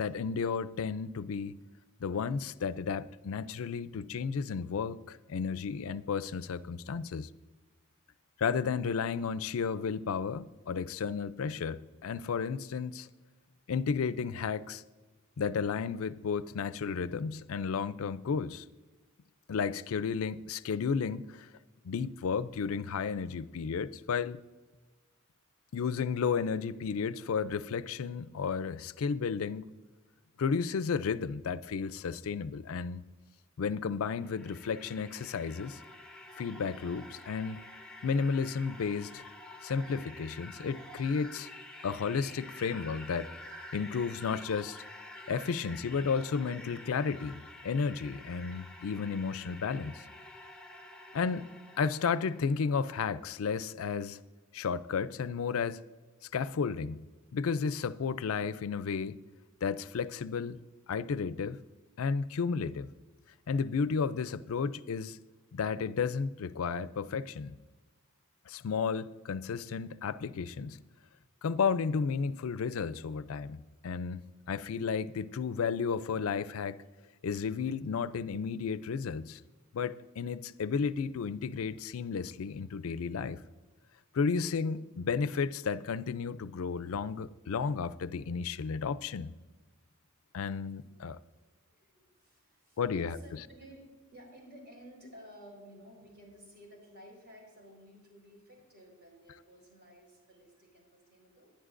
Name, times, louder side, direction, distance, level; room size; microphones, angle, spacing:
voice 1, 0.0-1.6 2.0-7.3 8.4-13.1 13.7-14.8 15.4-18.6 19.5-21.5 21.8-24.4 25.7-29.7 30.4-33.0 33.6-35.8 36.4-37.6 38.0-39.2 39.6-41.5 41.8-44.8 45.3-50.0 51.1-51.4 51.8-54.2 54.5-55.8 56.3-57.0 57.3-59.2 59.6-60.6 60.9-61.6 62.0-62.9 63.5-65.2 65.5-67.5 68.5-70.8 71.4-76.8 77.2-79.4 79.7-83.4 84.1-89.3 90.3-91.2 92.8-93.2, left 5 dB, 80° left, 0.4 m, -33 dB
sound 1, 33.9-52.6, left 1 dB, 5° left, 0.8 m, -49 dB
voice 2, 90.6-91.1 91.7-101.5, equal, 50° right, 4.5 m, -54 dB
19.0 x 10.5 x 2.5 m
head